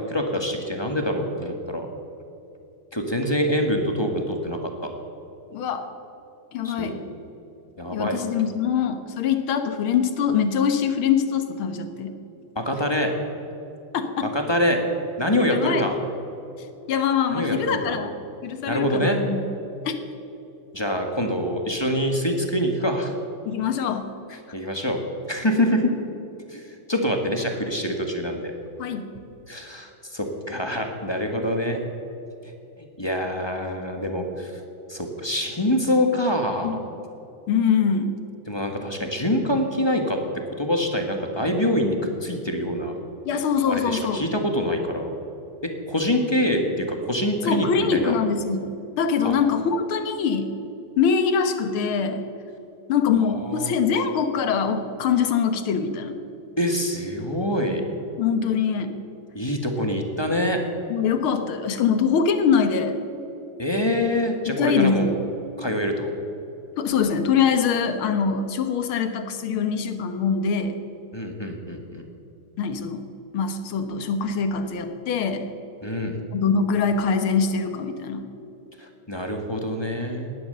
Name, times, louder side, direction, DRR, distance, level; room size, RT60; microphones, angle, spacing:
voice 1, 0.0-1.9 2.9-4.7 6.6-7.0 7.8-8.2 12.5-13.1 14.3-14.8 15.2-15.9 17.3-17.6 17.8-18.0 18.7-19.2 20.7-23.1 24.5-25.0 25.3-25.9 26.5-28.5 29.5-31.8 33.0-34.5 34.9-36.8 38.5-40.2 40.4-41.9 42.2-42.9 43.7-45.1 45.6-48.2 49.2-49.3 53.4-53.7 56.6-57.8 59.3-60.6 63.6-65.1 65.6-66.1 71.1-72.0 75.8-76.2 78.8-80.4, equal, 15° left, 3 dB, 1.5 m, -25 dB
voice 2, 5.5-5.9 6.5-7.0 7.9-12.2 13.9-14.3 15.5-15.9 16.9-18.1 18.4-19.5 19.9-20.0 23.5-24.4 28.8-29.1 36.6-36.8 37.5-38.2 43.3-44.3 47.4-48.7 49.0-50.6 51.0-52.2 52.9-56.2 58.2-58.9 60.9-63.0 64.5-65.2 66.8-70.8 72.6-73.1 73.3-75.5 76.3-78.3, left 6 dB, 85° left, 8 dB, 2.1 m, -23 dB
18.0 x 11.5 x 6.8 m, 3.0 s
omnidirectional pair, 2.3 m